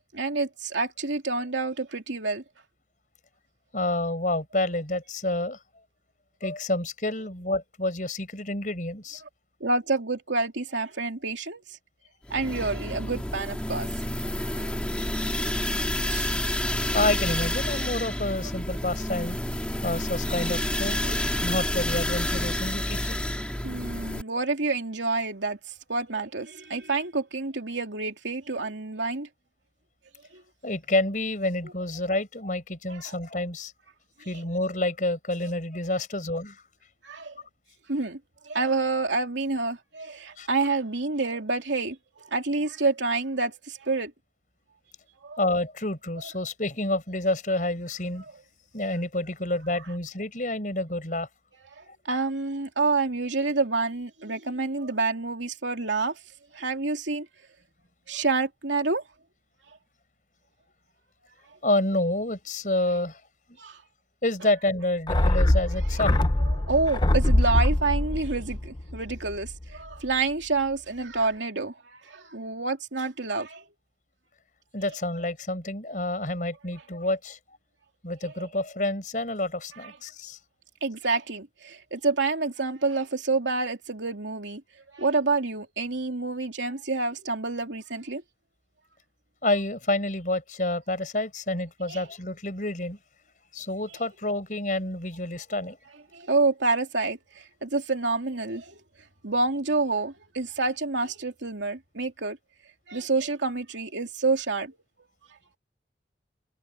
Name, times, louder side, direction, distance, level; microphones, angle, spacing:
voice 1, 0.1-2.4 9.6-11.6 12.3-13.9 14.4-14.6 16.1-16.3 23.6-25.6 25.9-29.3 32.9-33.0 37.0-37.3 37.9-38.2 38.5-42.0 42.3-44.1 45.2-45.4 52.1-56.1 56.5-57.3 58.1-59.0 63.6-63.7 66.6-71.7 72.1-73.6 80.8-84.6 84.9-88.2 91.9-92.0 96.1-97.2 97.6-98.8 99.2-102.4 102.9-104.8, right 3 dB, 90° right, 3.0 m, -28 dB
voice 2, 3.7-5.6 6.4-9.2 16.9-19.4 19.8-23.2 30.6-33.7 34.3-36.6 40.4-40.5 45.4-48.2 48.7-51.3 61.6-63.2 64.2-66.3 74.7-77.4 78.0-80.4 89.4-93.0 93.5-95.8, left 2 dB, 45° left, 5.4 m, -28 dB
sound 1, 12.3-24.2, left 1 dB, 5° left, 1.9 m, -29 dB
sound 2, 65.1-69.7 69.9-70.0, left 1 dB, 25° left, 0.7 m, -23 dB
head